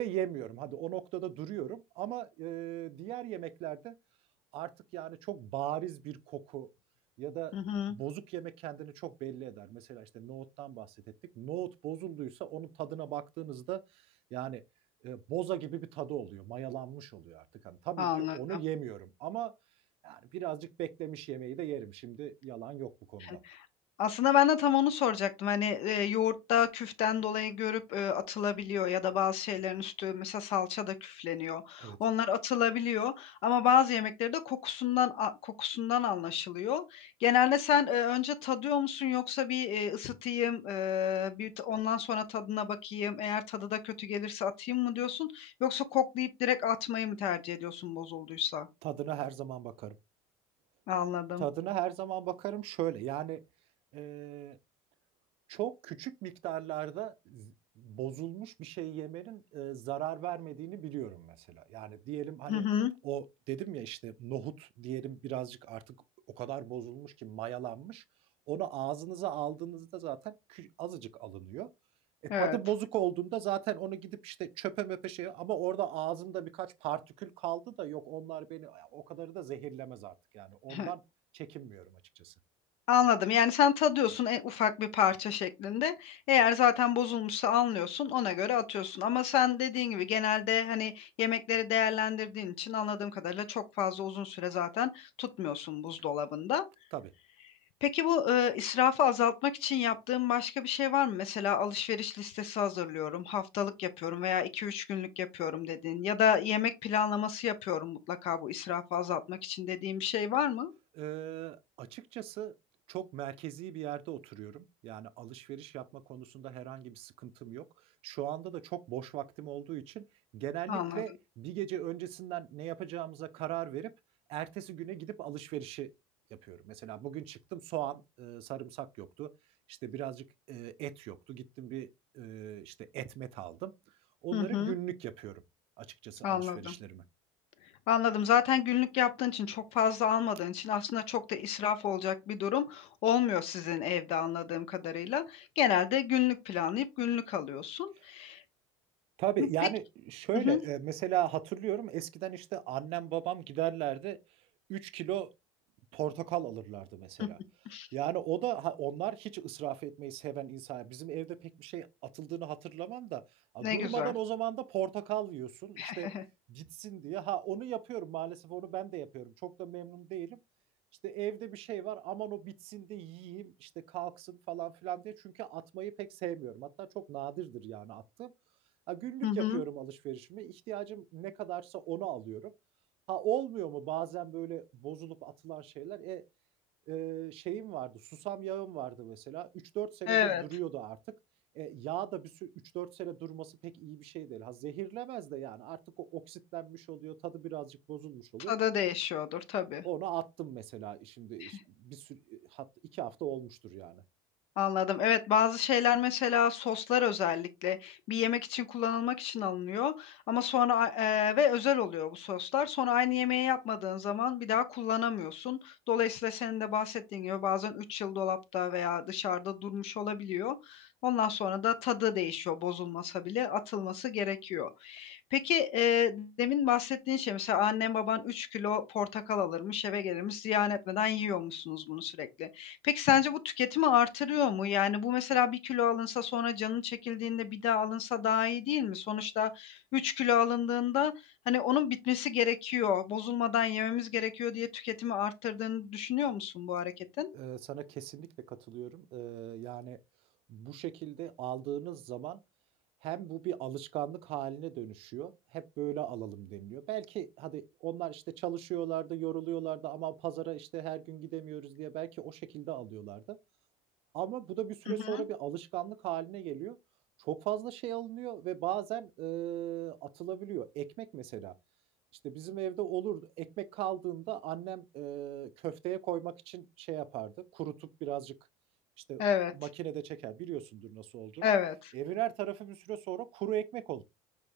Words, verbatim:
yemiyorum. Hadi o noktada duruyorum ama, eee, diğer yemeklerde artık, yani, çok bariz bir koku ya Hı da hı. bozuk yemek kendini çok belli eder. Mesela, işte, nohuttan bahsettik. Nohut bozulduysa onun tadına baktığınızda, yani, eee, boza gibi bir tadı oluyor, mayalanmış oluyor artık. Hani, tabii ki onu Anladım. yemiyorum ama, yani, birazcık beklemiş yemeği de yerim. Şimdi yalan yok bu konuda. Aslında ben de tam onu soracaktım. Hani, eee, yoğurtta küften dolayı görüp, eee, atılabiliyor ya da bazı şeylerin üstü mesela salça da küfleniyor. Evet. Onlar atılabiliyor ama bazı yemekleri de kokusundan a kokusundan anlaşılıyor. Genelde sen, eee, önce tadıyor musun yoksa bir, eee, ısıtayım, eee, bir t ondan sonra tadına bakayım, eğer tadı da kötü gelirse atayım mı diyorsun yoksa koklayıp direkt atmayı mı tercih ediyorsun bozulduysa? Tadına her zaman bakarım. Anladım. Tadına her zaman bakarım. Şöyle, yani, eee, çok küçük miktarlarda z bozulmuş bir şey yemenin, eee, zarar vermediğini biliyorum mesela. Yani, diyelim, Hı hani, hı. o dedim ya, işte, nohut diyelim birazcık artık o kadar bozulmuş ki mayalanmış. Onu ağzınıza aldığınızda zaten kü azıcık alınıyor. E, tadı Evet. bozuk olduğunda zaten onu gidip, işte, çöpe möpe şeye ama orada ağzımda birkaç partikül kaldı da yok onlar beni o kadarı da zehirlemez artık yani. Ondan çekinmiyorum açıkçası. Anladım. Yani sen tadıyorsun en ufak bir parça şeklinde. Eğer zaten bozulmuşsa anlıyorsun, ona göre atıyorsun ama sen dediğin gibi genelde, hani, yemekleri değerlendirdiğin için anladığım kadarıyla çok fazla uzun süre zaten tutmuyorsun buzdolabında. Tabii. Peki bu, eee, israfı azaltmak için yaptığın başka bir şey var mı? Mesela alışveriş listesi hazırlıyorum, haftalık yapıyorum veya iki üç günlük yapıyorum dediğin ya da yemek planlaması yapıyorum mutlaka bu israfı azaltmak için dediğin bir şey var mı? Eee, açıkçası çok merkezi bir yerde oturuyorum. Yani alışveriş yapma konusunda herhangi bir sıkıntım yok. Şu anda da çok boş vaktim olduğu için genellikle Anladım. bir gece öncesinden ne yapacağımıza karar verip ertesi güne gidip alışverişi yapıyorum. Mesela bugün çıktım soğan, eee, sarımsak yoktu. İşte birazcık, eee, et yoktu. Gittim bir, eee, işte et met aldım. Hı Onları hı. günlük yapıyorum açıkçası Anladım. alışverişlerimi. Anladım. Zaten günlük yaptığın için, çok fazla almadığın için aslında çok da israf olacak bir durum olmuyor sizin evde anladığım kadarıyla. Genelde günlük planlayıp günlük alıyorsun. Tabii, Hı, peki. yani, Hı şöyle, hı. eee, mesela hatırlıyorum eskiden, işte, annem babam giderlerdi, üç kilo portakal alırlardı mesela. Yani o da ha onlar hiç israf etmeyi seven insan. Bizim evde pek bir şey atıldığını hatırlamam da, a Ne durmadan güzel. o zaman da portakal yiyorsun, işte, gitsin diye. Ha, onu yapıyorum maalesef, onu ben de yapıyorum. Çok da memnun değilim. İşte, evde bir şey var, aman o bitsin de yiyeyim, işte, kalksın falan filan diye. Çünkü atmayı pek sevmiyorum. Hatta çok nadirdir yani attığım. Ha, Hı günlük hı. yapıyorum alışverişimi. İhtiyacım ne kadarsa onu alıyorum. Ha, olmuyor mu bazen böyle bozulup atılan şeyler? E, eee, şeyim vardı, susam yağım vardı mesela. üç dört senedir Evet. duruyordu artık. E, yağ da bir sü üç dört sene durması pek iyi bir şey değil. Ha, zehirlemez de yani artık o oksitlenmiş oluyor, tadı birazcık bozulmuş oluyor. Tadı değişiyordur tabii. Onu attım mesela şimdi iş bir sürü hat iki hafta olmuştur yani. Anladım. Evet, bazı şeyler mesela soslar özellikle bir yemek için kullanılmak için alınıyor ama sonra a eee, ve özel oluyor bu soslar. Sonra aynı yemeği yapmadığın zaman bir daha kullanamıyorsun. Dolayısıyla senin de bahsettiğin gibi bazen üç yıl dolapta veya dışarıda durmuş olabiliyor. Ondan sonra da tadı değişiyor, bozulmasa bile atılması gerekiyor. Peki, eee, demin bahsettiğin şey mesela annen baban üç kilo portakal alırmış, eve gelirmiş, ziyan etmeden yiyormuşsunuz bunu sürekli. Peki sence bu tüketimi artırıyor mu? Yani bu mesela bir kilo alınsa sonra canın çekildiğinde bir daha alınsa daha iyi değil mi? Sonuçta üç kilo alındığında, hani, onun bitmesi gerekiyor, bozulmadan yememiz gerekiyor diye tüketimi arttırdığını düşünüyor musun bu hareketin? Eee, sana kesinlikle katılıyorum. Eee, yani, bu şekilde aldığınız zaman hem bu bir alışkanlık hâline dönüşüyor, hep böyle alalım deniliyor. Belki hadi onlar, işte, çalışıyorlardı, yoruluyorlardı ama pazara, işte, her gün gidemiyoruz diye belki o şekilde alıyorlardı. Ama bu da bir Hı süre sonra hı. bir alışkanlık hâline geliyor. Çok fazla şey alınıyor ve bazen, eee, atılabiliyor. Ekmek mesela, işte, bizim evde olurdu. Ekmek kaldığında annem, eee, köfteye koymak için şey yapardı, kurutup birazcık, işte, Evet, makinede çeker. Biliyorsundur nasıl olduğunu. evet. Evin her tarafı bir süre sonra kuru ekmek olur.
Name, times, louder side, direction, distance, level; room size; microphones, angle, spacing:
voice 1, 0.0-3.9 4.5-6.7 7.2-7.5 7.9-11.0 11.4-13.8 14.3-14.6 15.0-19.5 20.0-23.4 31.8-32.0 48.8-50.0 51.4-53.4 53.9-54.6 55.5-62.6 63.0-65.9 66.4-68.0 68.5-71.7 72.4-81.0 81.3-82.3 96.9-97.1 111.0-112.5 112.9-117.6 118.0-120.0 120.3-123.9 124.3-125.9 126.4-129.3 129.7-131.9 132.1-133.7 134.2-135.4 135.8-137.0 149.2-154.2 154.7-155.3 155.9-157.4 157.9-161.9 162.1-163.2 163.5-166.1 166.5-170.4 171.0-178.3 178.9-182.5 183.1-186.2 186.9-189.5 189.7-191.0 191.5-192.5 192.7-198.5 199.8-202.6 202.9-204.0 247.3-250.0 250.5-252.4 253.0-263.4 264.1-266.8 267.2-271.5 272.2-278.3 279.1-279.2 279.5-281.5 281.9-284.0, right 13 dB, 55° right, 0.4 m, -38 dB
voice 2, 7.5-8.0 18.0-18.6 23.2-23.7 24.0-48.7 50.9-51.5 62.5-62.9 72.3-72.6 80.7-80.9 82.9-96.7 97.8-110.7 120.7-121.0 134.3-134.7 136.2-136.8 137.9-148.4 149.4-149.5 150.3-150.6 157.2-157.3 157.7-157.9 163.6-164.1 165.8-166.2 179.2-179.6 190.1-190.4 198.5-199.9 201.4-201.6 204.6-241.1 241.5-247.3 265.0-265.2 279.2-279.5 281.4-281.9, left 10 dB, 55° left, 0.6 m, -30 dB
4.8 x 3.3 x 2.6 m
cardioid pair, 145°, 12 cm